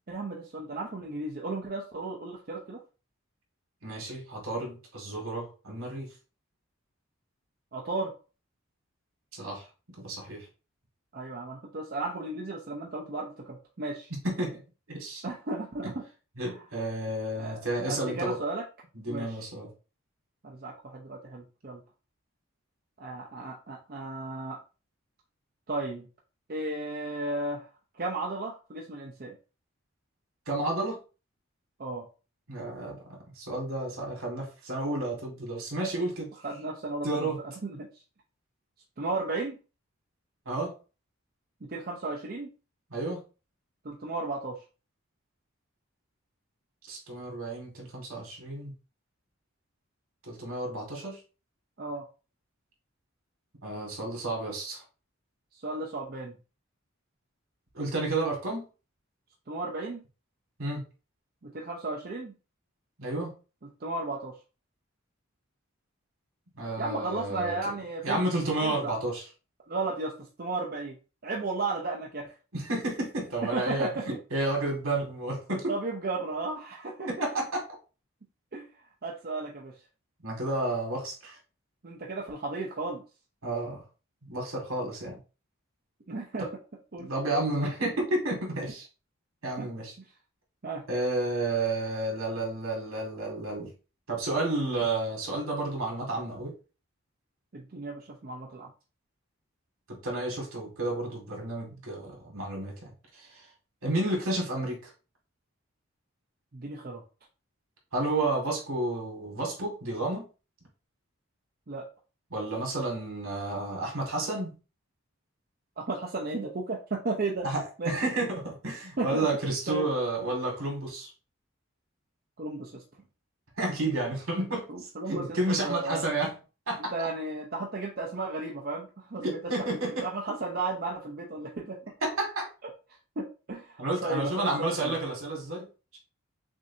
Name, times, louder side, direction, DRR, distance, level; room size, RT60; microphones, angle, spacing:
voice 1, 0.1-2.8 7.7-8.1 11.1-14.1 15.2-16.0 16.4-16.6 17.4-17.6 17.9-18.6 19.1-19.4 20.4-21.8 23.0-24.6 25.7-26.1 26.5-27.7 28.0-29.4 31.8-32.0 36.4-38.0 39.0-39.6 41.7-42.5 43.8-44.6 51.8-52.0 55.5-56.4 59.5-60.0 61.4-62.3 63.8-64.3 66.8-68.3 68.6-68.9 69.7-70.1 70.4-71.0 71.2-72.4 73.5-74.0 75.7-77.1 78.5-78.7 79.0-79.7 81.8-83.0 86.1-86.5 86.9-87.7 89.6-89.7 90.6-90.8 97.5-98.7 106.5-107.0 111.7-111.8 115.8-117.5 117.8-118.0 119.0-119.3 119.7-119.9 122.4-122.8 124.7-126.1 126.9-131.8 133.2-134.9, right 3 dB, 45° right, -1 dB, 0.6 m, -34 dB
voice 2, 3.8-6.1 9.3-9.7 10.0-10.5 14.2-14.6 14.9-15.2 15.8-15.9 16.4-18.4 19.0-19.7 30.5-31.0 32.5-33.0 33.4-36.3 37.0-37.4 40.5-40.7 42.9-43.2 46.9-48.7 50.2-51.2 53.6-54.8 57.7-58.6 60.6-60.8 63.0-63.3 66.6-67.7 68.0-69.2 72.5-73.9 74.3-75.7 77.1-77.6 80.2-81.4 83.4-83.8 84.2-85.2 86.4-86.5 87.0-88.9 89.4-89.9 90.9-93.7 94.1-96.5 99.9-103.5 103.8-104.9 107.9-110.3 112.3-114.6 117.4-121.1 123.6-126.3 126.7-126.9 129.2-130.0 132.0-132.4 133.8-135.7 135.9-136.0, right 2 dB, 80° right, -1 dB, 2.1 m, -31 dB
6.1 x 2.6 x 2.7 m, 0.33 s
head